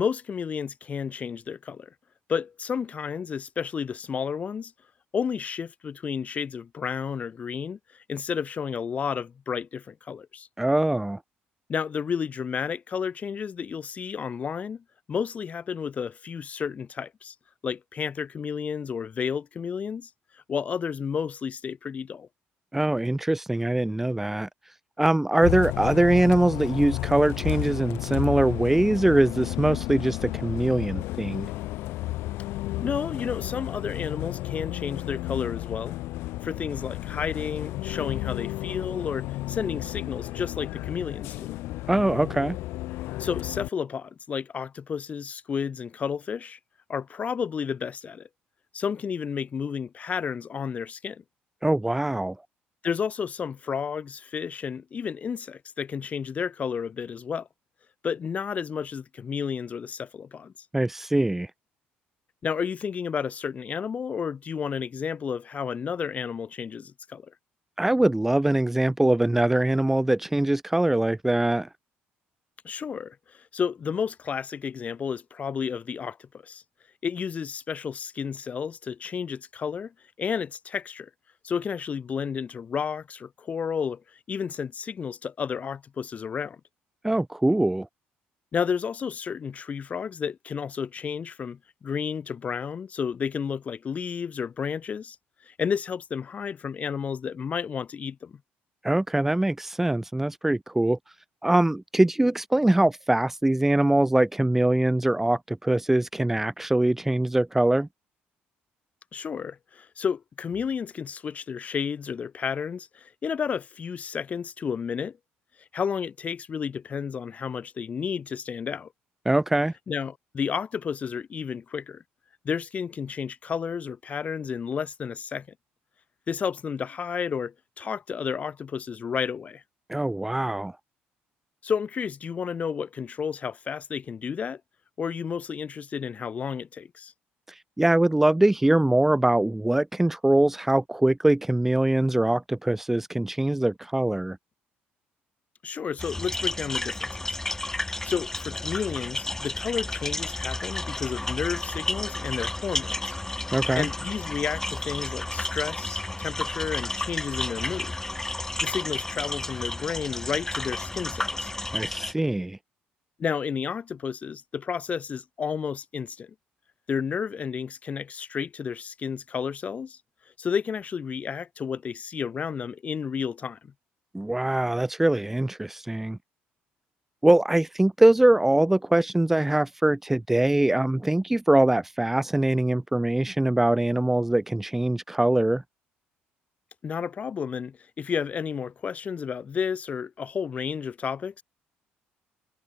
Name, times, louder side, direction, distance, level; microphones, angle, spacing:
voice 1, 0.0-1.9 2.3-4.7 5.1-10.5 11.7-14.8 15.1-17.4 17.6-22.3 32.8-36.0 36.4-41.6 43.2-46.6 46.9-48.3 48.7-51.2 52.8-57.5 58.0-60.5 62.4-67.3 72.6-76.6 77.0-79.9 80.2-81.1 81.4-86.6 88.5-95.2 95.4-98.4 109.1-115.2 115.7-118.9 119.9-122.0 122.4-125.5 126.3-129.6 131.6-134.6 135.0-137.1 145.6-147.4 147.9-153.2 153.7-157.9 158.4-161.5 163.2-166.3 166.9-170.0 170.4-173.7 186.8-191.4, left 7 dB, 35° left, 7.1 m, -31 dB
voice 2, 10.6-11.2 22.7-24.5 25.0-31.5 41.9-42.6 51.6-52.4 60.7-61.5 67.8-71.7 87.0-87.9 98.8-101.0 101.4-107.9 119.2-119.7 129.9-130.7 137.8-144.4 153.5-153.9 161.7-162.6 174.1-176.2 177.2-185.6, right 1 dB, 10° right, 2.9 m, -22 dB
Bus, 25.4-43.7, left 17 dB, 85° left, 2.8 m, -32 dB
sound 1, 146.0-162.1, left 2 dB, 10° left, 2.9 m, -32 dB
cardioid pair, 130°, 4 cm